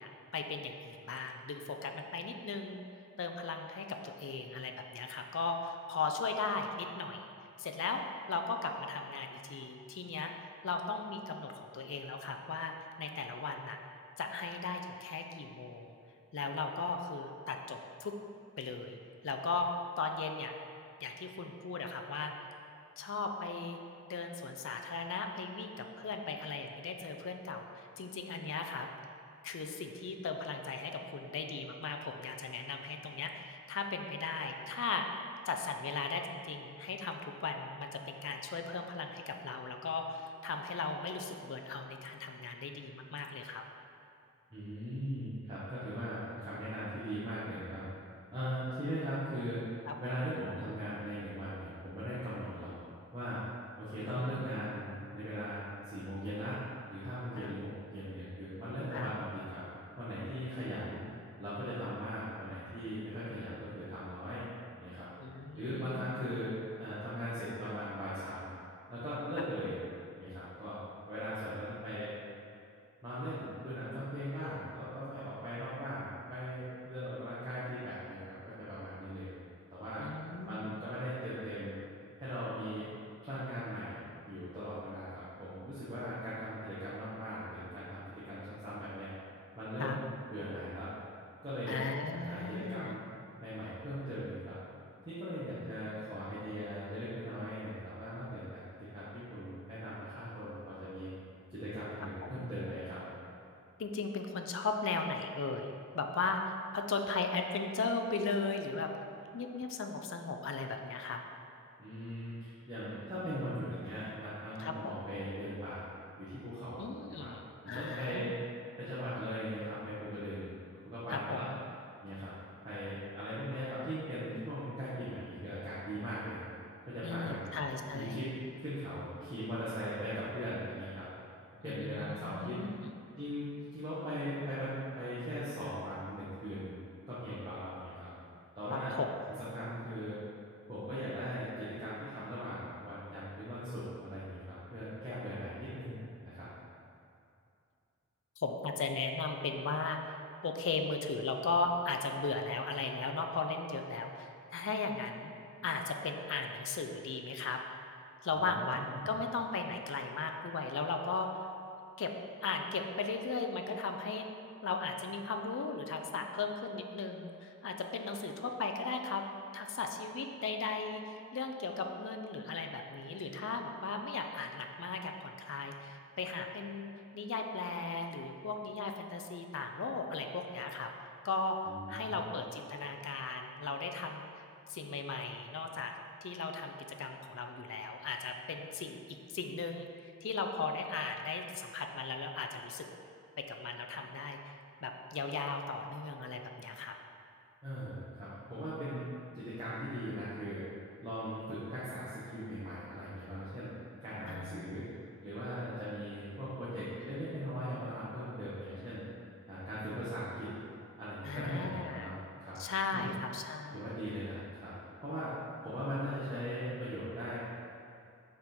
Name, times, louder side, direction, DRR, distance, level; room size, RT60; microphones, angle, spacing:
voice 1, 0.0-2.8 3.2-7.2 7.6-8.0 8.3-13.8 14.2-15.9 16.3-18.1 18.6-19.0 19.2-19.7 20.0-20.5 21.0-22.3 23.0-23.8 24.1-28.9 29.4-43.6 49.9-50.0 54.0-54.4 57.4-57.5 58.9-59.1 65.2-66.2 80.0-80.7 89.8-90.0 91.7-93.0 102.2-102.5 103.8-105.7 105.9-108.9 109.3-111.2 114.6-114.9 116.8-118.2 121.1-121.6 127.0-128.2 131.6-132.9 138.7-139.1 148.4-150.0 150.4-155.3 155.6-157.6 158.2-161.4 162.0-162.1 162.4-164.3 164.6-169.3 169.5-180.9 181.2-181.6 181.9-184.3 184.7-185.9 186.2-189.0 189.3-192.8 193.5-196.9 204.3-204.8 211.2-212.1 212.6-213.8, left 4 dB, 65° left, 5 dB, 0.4 m, -37 dB
voice 2, 44.5-47.8 48.3-49.6 50.0-52.7 53.1-53.4 53.8-56.6 56.9-59.6 60.0-61.0 61.4-64.4 64.8-65.1 65.6-68.5 68.9-69.8 70.2-70.8 71.1-72.1 73.0-79.3 79.7-80.1 80.5-81.8 82.2-82.9 83.2-89.1 89.6-90.9 91.4-91.8 92.1-93.0 93.4-94.6 95.0-101.1 101.5-103.0 111.8-115.8 116.2-117.3 117.6-118.3 118.8-120.5 120.8-121.5 122.0-122.3 122.6-126.4 126.9-127.5 127.9-128.3 128.6-131.1 131.6-132.6 133.2-136.7 137.1-138.1 138.5-138.9 139.4-140.2 140.7-146.5 158.3-159.1 181.7-182.2 197.6-199.1 199.3-200.6 201.0-203.7 204.0-204.9 205.2-209.0 209.5-210.5 211.0-212.1 212.4-212.6 212.9-213.1 213.7-214.7 215.0-215.3 215.6-217.4, equal, 20° right, -11 dB, 1.2 m, -40 dB
5.8 x 3.8 x 4.3 m, 2.5 s
head